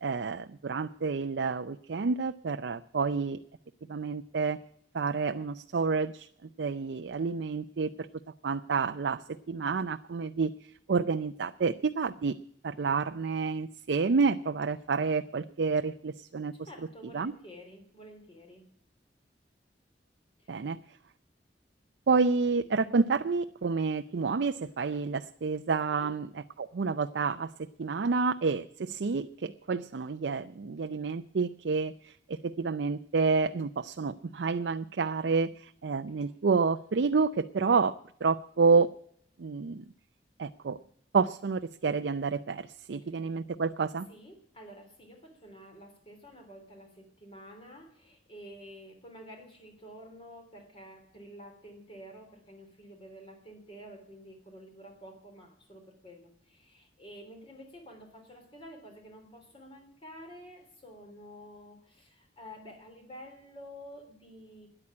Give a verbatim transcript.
ehm, durante il weekend per poi effettivamente fare uno storage degli alimenti per tutta quanta la settimana, come vi organizzate? Ti va di parlarne insieme e provare a fare qualche riflessione Certo, costruttiva? volentieri, volentieri. Bene. Puoi raccontarmi come ti muovi e se fai la spesa, mhmm, ecco, una volta a settimana e se sì, che quali sono gli a gli alimenti che effettivamente non possono mai mancare, ehm, nel tuo frigo, che però purtroppo, mhmm, ecco, possono rischiare di andare persi. Ti viene in mente qualcosa? Sì, allora sì, io faccio una la spesa una volta alla settimana e poi magari ci ritorno perché per il latte intero, perché mio figlio beve il latte intero e quindi quello lì dura poco, ma solo per quello. E mentre invece quando faccio la spesa le cose che non possono mancare sono, eh, beh, a livello di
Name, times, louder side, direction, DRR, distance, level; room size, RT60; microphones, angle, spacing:
voice 1, 0.0-3.4 3.9-4.6 4.9-6.3 6.6-8.1 8.4-10.5 10.9-12.4 12.6-16.7 17.1-17.3 20.5-20.8 22.1-27.5 27.8-37.9 38.2-38.9 39.4-39.8 40.4-40.8 41.1-44.1, right 4 dB, 75° right, 9 dB, 0.5 m, -29 dB
voice 2, 16.6-18.7 20.4-20.6 25.9-26.1 36.2-36.3 43.0-43.2 44.1-64.7, equal, 30° left, 4 dB, 3.4 m, -50 dB
13.0 x 9.9 x 8.5 m, 0.67 s
head